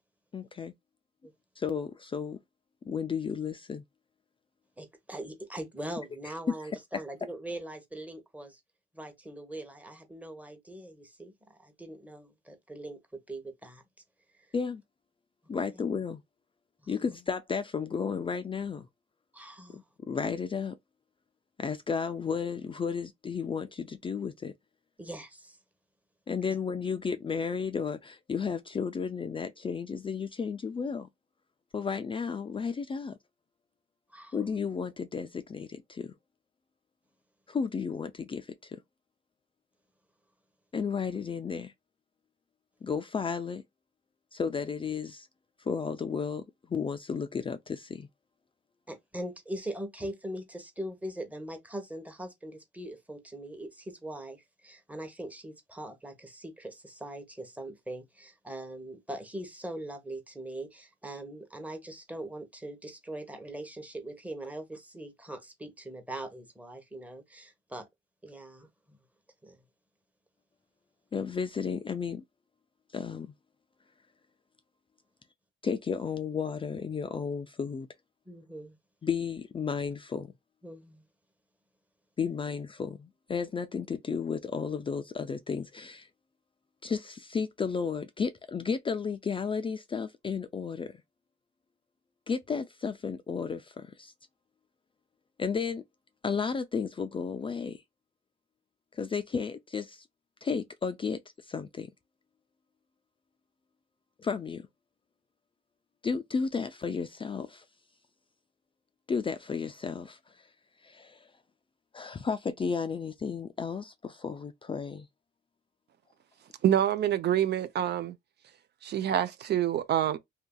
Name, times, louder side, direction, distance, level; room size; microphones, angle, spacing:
voice 1, 0.3-0.7 1.6-2.4 2.8-3.8 14.5-14.8 15.5-16.2 16.9-18.9 19.7-20.8 21.6-24.5 26.3-31.1 31.7-33.1 34.3-36.1 37.5-38.8 40.7-41.7 42.8-43.6 44.3-45.3 45.7-48.1 71.1-72.2 72.9-73.3 75.6-77.9 79.0-80.3 82.2-86.1 86.8-91.0 92.3-94.1 95.4-95.8 96.2-97.8 98.9-100.1 100.4-101.9 104.2-104.7 106.0-107.6 109.1-110.5 110.8-111.3 111.9-115.1, left 5 dB, 25° left, 0.4 m, -33 dB
voice 2, 4.8-8.6 8.9-11.3 11.6-13.0 13.3-13.8 14.4-14.5 16.8-17.1 19.3-19.8 25.0-25.6 34.1-34.4 48.9-67.9 68.2-69.0 69.4-69.6 78.3-78.8 80.6-81.0, right 1 dB, 5° right, 0.9 m, -41 dB
voice 3, 116.6-118.2 118.8-120.2, right 11 dB, 60° right, 0.4 m, -26 dB
2.8 x 2.6 x 2.2 m
cardioid pair, 90°, 20 cm